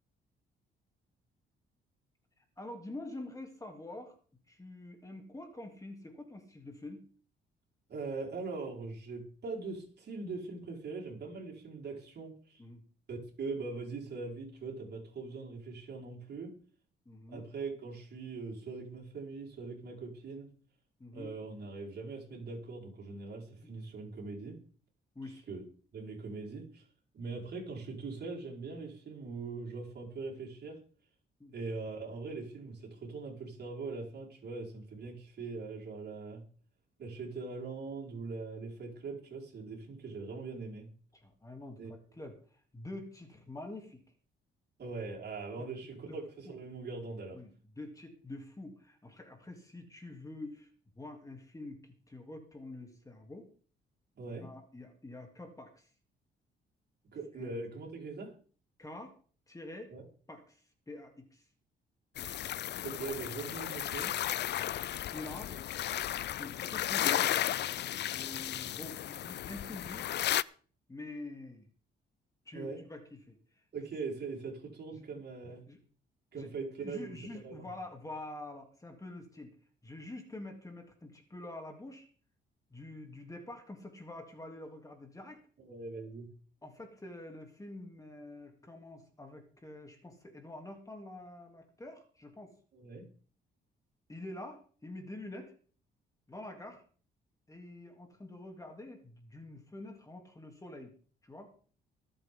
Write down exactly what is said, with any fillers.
Alors, dis-moi, j'aimerais savoir, tu aimes quoi comme film? C'est quoi ton style de film? Euh, alors, j'ai pas de style de film préféré, j'aime pas mal les films d'action Mhm, parce que bah vas-y, ça va vite, tu vois, t'as pas trop besoin de réfléchir non plus. mhm, Après, quand je suis euh, soit avec ma famille, soit avec ma copine, mhm. euh, on n'arrive jamais à se mettre d'accord, donc en général, ça finit sur une comédie, Oui. puisque j'aime les comédies. Mais après, quand je suis tout seul, j'aime bien les films où genre faut un peu réfléchir. Et euh, en vrai, les films où ça te retourne un peu le cerveau à la fin, tu vois, ça me fait bien kiffer, euh, genre la, la Shutter Island ou la, les Fight Club, tu vois, c'est des films que j'ai vraiment bien aimés. Carrément, Et Fight Club. Deux titres magnifiques. ouais, ah, bon, je suis De content que ce soit sur le fou. même longueur d'onde Oui, alors. deux titres de fou. Après, après, si tu veux voir un film qui te retourne le cerveau, il y Ouais. a, il y a, il y a K-Pax. Que- C'est le- comment t'écris ça? Ouais. K-Pax. P A X. Ok, bah, je vais bien le noter. Celui-là, c'est très cool. Euh, bon, un peu vieux, mais tu, tu Ouais. vas kiffer. Ok, ça, ça te retourne comme, euh, comme J'ai- Fight Club ju- ou Shutter ju- Island. voilà, voilà, c'est un peu le style. Je vais juste te mettre, te mettre un petit peu là à la bouche du, du départ, comme ça tu vas, tu vas aller le regarder direct. Ouais, vas-y. En fait, euh, le film euh, commence avec, euh, je pense que c'est Edward Norton, la- l'acteur, je pense. Ouais. Il est là, il met des lunettes dans la gare et il est en train de regarder d'une fenêtre entre le soleil, tu vois.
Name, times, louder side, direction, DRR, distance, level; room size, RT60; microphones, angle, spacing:
voice 1, 2.6-4.1 4.5-7.0 12.6-12.8 17.0-17.4 21.0-21.3 23.6-23.7 25.1-25.5 31.4-31.5 41.1-44.0 45.6-45.7 46.1-46.2 46.5-46.6 47.3-50.7 50.9-53.5 54.4-55.9 57.3-57.5 58.8-59.1 59.5-59.9 60.3-61.4 64.6-65.5 66.3-67.3 68.1-70.0 70.9-71.7 72.4-73.6 75.7-75.8 76.3-76.5 76.8-79.5 79.8-82.1 82.7-85.4 86.6-92.5 94.1-95.5 96.3-96.8 97.5-101.0 101.2-101.5, left 2 dB, 15° left, 3 dB, 3.1 m, -46 dB
voice 2, 7.9-12.6 13.1-16.5 17.3-20.5 21.1-24.6 25.5-25.6 25.9-26.8 27.1-30.8 31.5-36.4 37.0-40.9 41.8-41.9 44.8-47.4 54.1-54.5 57.0-58.3 59.9-60.0 62.8-64.1 72.5-72.8 73.7-75.6 76.3-77.7 85.6-86.3 92.7-93.0, right 4 dB, 55° right, -2 dB, 4.9 m, -41 dB
sound 1, 62.2-70.4, left 12 dB, 60° left, 0.5 m, -34 dB
24.0 x 8.1 x 3.8 m, 0.43 s
cardioid pair, 90°, 20 cm